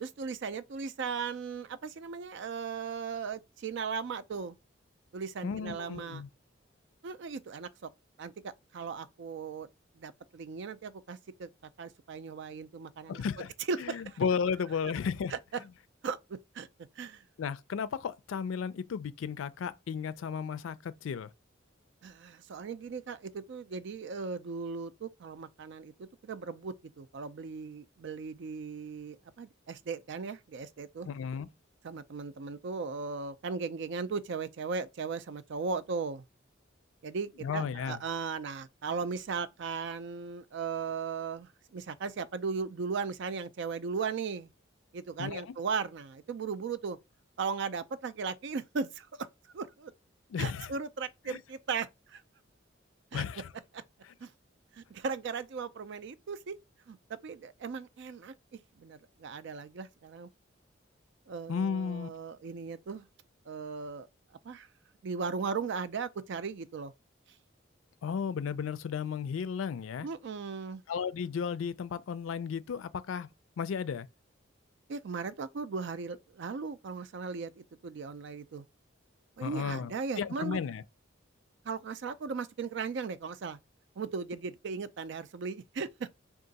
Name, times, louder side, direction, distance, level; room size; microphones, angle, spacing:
voice 1, 0.0-4.6 5.1-6.2 7.0-7.9 8.2-9.7 10.0-11.5 11.8-13.2 13.7-14.2 15.3-15.6 16.0-16.7 17.0-17.2 22.0-31.1 31.8-36.2 37.0-44.5 44.9-47.0 47.4-49.3 49.5-49.9 50.4-52.2 53.1-53.2 53.7-53.8 54.2-54.3 54.7-56.6 56.9-60.3 61.3-63.1 63.5-64.1 64.4-64.7 65.0-66.9 70.0-70.8 74.9-78.6 79.4-80.6 81.6-83.6 84.0-86.1, right 5 dB, 65° right, 0.4 m, -37 dB
voice 2, 5.4-6.3 13.1-13.5 13.8-15.3 17.4-21.3 31.1-31.5 37.4-38.0 45.2-45.4 50.3-50.7 51.3-51.4 53.1-53.5 61.5-62.1 68.0-70.1 70.9-73.3 73.6-74.1 79.4-80.8, left 6 dB, 85° left, 0.4 m, -34 dB
3.6 x 2.4 x 4.0 m
head